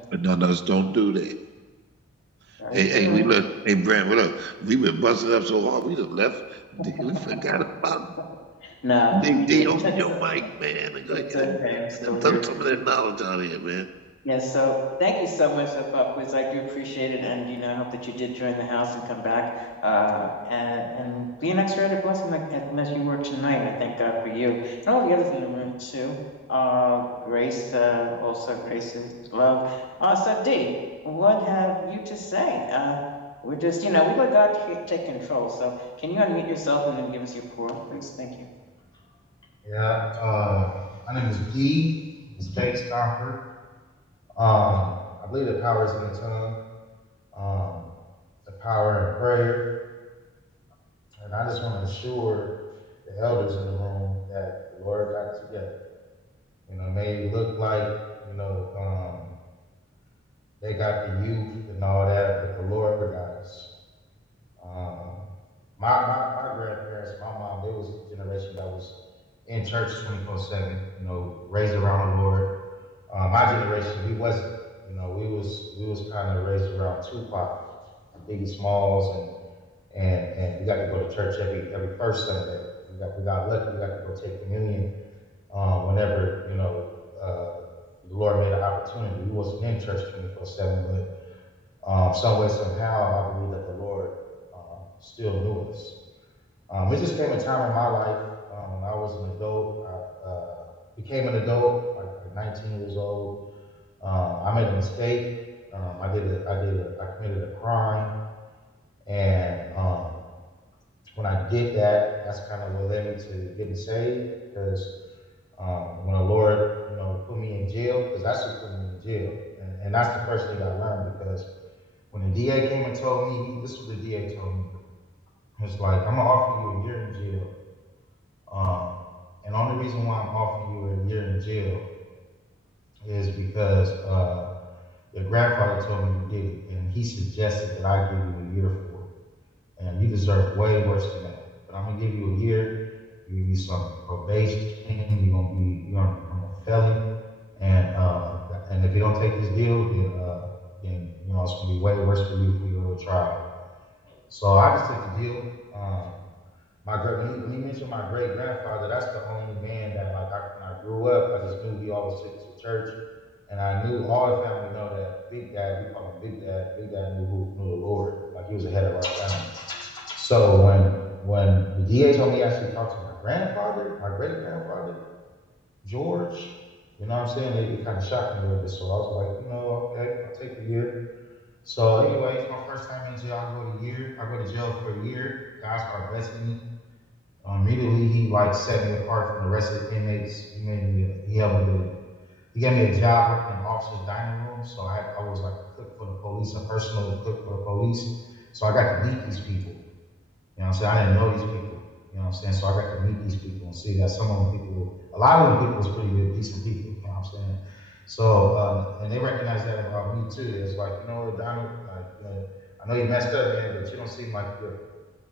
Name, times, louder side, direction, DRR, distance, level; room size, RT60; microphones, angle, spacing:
voice 1, 0.1-1.3 2.7-6.4 6.7-8.1 9.1-11.6 12.0-13.9, right 4 dB, 55° right, 11 dB, 0.5 m, -23 dB
voice 2, 2.6-3.2 7.3-7.4 8.6-10.2 11.1-12.4 14.2-26.2 26.5-30.7 31.0-33.0 33.4-35.7 36.0-38.3, left 1 dB, 80° left, 1 dB, 1.8 m, -24 dB
voice 3, 39.6-41.9 42.4-43.3 44.4-46.5 47.3-47.9 48.6-49.6 51.2-52.5 53.1-55.7 56.7-57.9 58.2-59.3 60.6-63.7 64.6-65.2 65.8-68.9 69.5-72.4 73.1-74.5 74.8-77.5 78.1-79.3 79.9-84.8 85.5-86.9 87.2-87.7 88.0-91.0 91.8-94.1 94.5-95.9 96.7-98.2 98.5-100.6 101.1-103.3 104.0-105.2 105.7-108.1 109.1-110.1 111.2-114.2 114.5-114.9 115.6-116.6 116.9-119.3 119.6-121.4 122.1-124.7 125.6-127.5 128.5-128.9 129.4-131.8 133.0-134.5 135.1-139.1 139.8-141.4 141.7-142.7 143.3-144.6 144.8-147.0 147.6-150.5 150.8-153.4 154.1-155.4 155.7-156.1 156.9-162.1 162.6-162.8 163.5-171.0 171.2-174.9 175.8-176.5 177.0-180.9 181.7-185.3 185.6-186.6 187.4-191.9 192.5-195.5 196.0-198.0 198.5-199.8 200.6-201.8 202.1-204.9 205.1-212.4 212.8-214.8, left 1 dB, 25° left, -3 dB, 2.1 m, -25 dB
12.5 x 5.4 x 8.6 m, 1.4 s
head